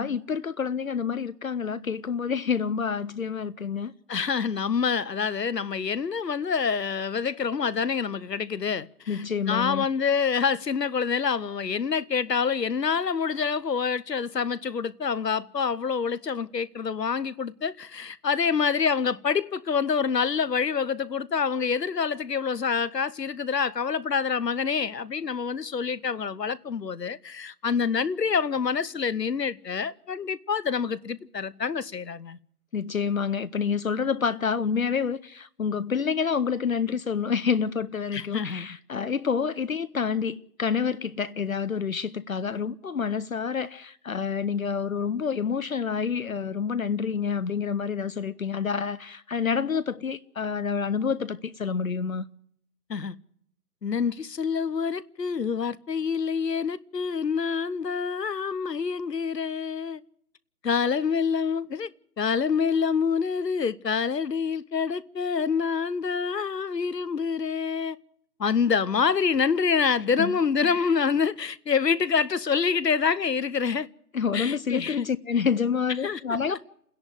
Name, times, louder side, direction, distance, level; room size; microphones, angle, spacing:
voice 1, 0.0-3.9 9.1-9.9 32.7-52.3 70.2-70.4 70.6-70.8 74.1-76.7, left 6 dB, 60° left, 0.8 m, -28 dB
voice 2, 4.1-32.4 38.1-38.7 52.9-53.1 53.8-60.0 60.6-61.9 62.2-68.0 68.4-73.9 74.3-75.1 76.0-76.2 76.5-76.6, left 6 dB, 90° left, 1.1 m, -27 dB
29.5 x 10.5 x 9.0 m
figure-of-eight pair, 165°, 48 cm